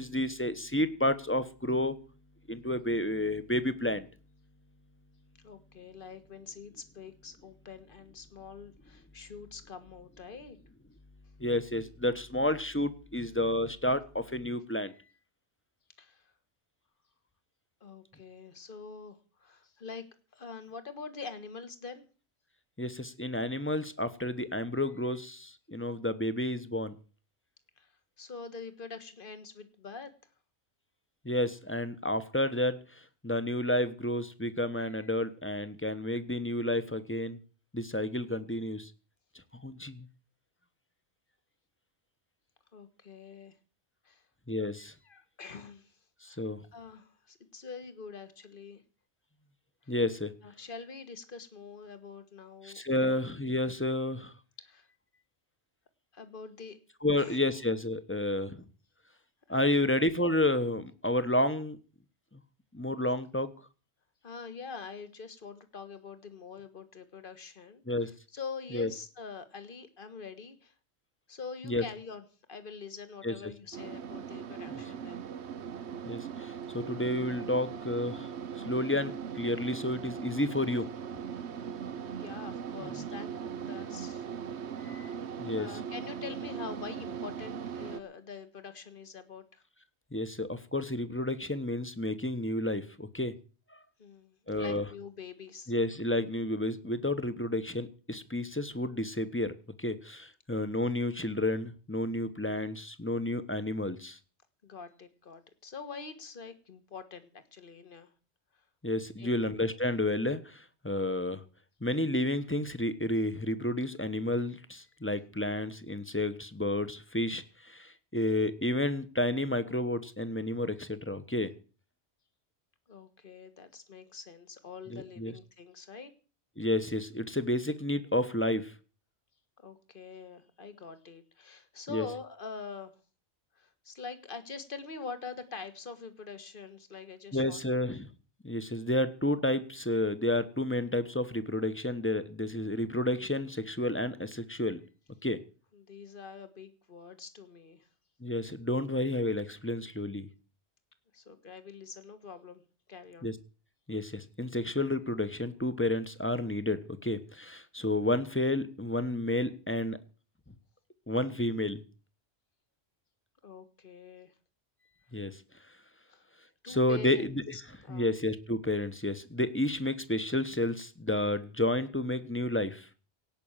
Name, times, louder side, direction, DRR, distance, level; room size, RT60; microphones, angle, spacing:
voice 1, 0.0-2.0 2.5-4.0 11.4-14.9 22.8-25.4 25.7-26.9 31.3-32.8 33.2-37.4 37.7-38.8 39.6-40.0 44.5-44.9 46.4-46.6 49.9-50.3 52.7-54.3 57.0-58.6 59.5-61.8 62.8-63.5 67.9-68.1 68.7-68.9 71.6-71.8 73.2-73.3 76.1-76.2 76.7-78.2 78.7-79.1 79.4-80.9 82.8-82.9 85.4-85.7 90.1-93.3 94.5-94.9 95.7-99.5 99.8-104.1 108.8-110.4 110.8-111.4 111.8-117.4 118.1-121.5 124.9-125.3 126.6-128.6 131.9-132.0 137.3-138.1 138.4-144.8 145.2-145.4 148.2-150.2 153.2-153.3 153.9-154.1 154.4-160.0 161.1-161.8 165.1-165.3 166.7-167.6 167.9-172.8, left 1 dB, 10° left, 13 dB, 1.0 m, -30 dB
voice 2, 5.4-10.6 16.0-16.3 17.8-20.0 20.3-22.1 27.8-27.9 28.2-30.1 42.7-43.5 44.1-44.2 45.1-46.0 46.2-46.4 46.7-48.8 49.8-49.9 50.4-53.2 54.6-54.9 56.1-56.8 57.2-57.4 59.5-59.6 64.2-70.7 71.3-75.2 82.1-84.4 85.0-85.2 85.6-89.6 94.0-95.7 104.6-108.1 109.2-109.3 122.9-126.1 129.6-132.9 133.6-137.9 145.7-147.9 151.1-152.6 152.9-153.3 163.4-164.3 166.1-166.2 166.6-167.3 167.5-168.1, left 5 dB, 50° left, 10 dB, 1.7 m, -45 dB
sound 1, 73.7-88.0, right 7 dB, 75° right, 1.2 m, -39 dB
17.5 x 6.2 x 8.9 m, 0.38 s
omnidirectional pair, 1.1 m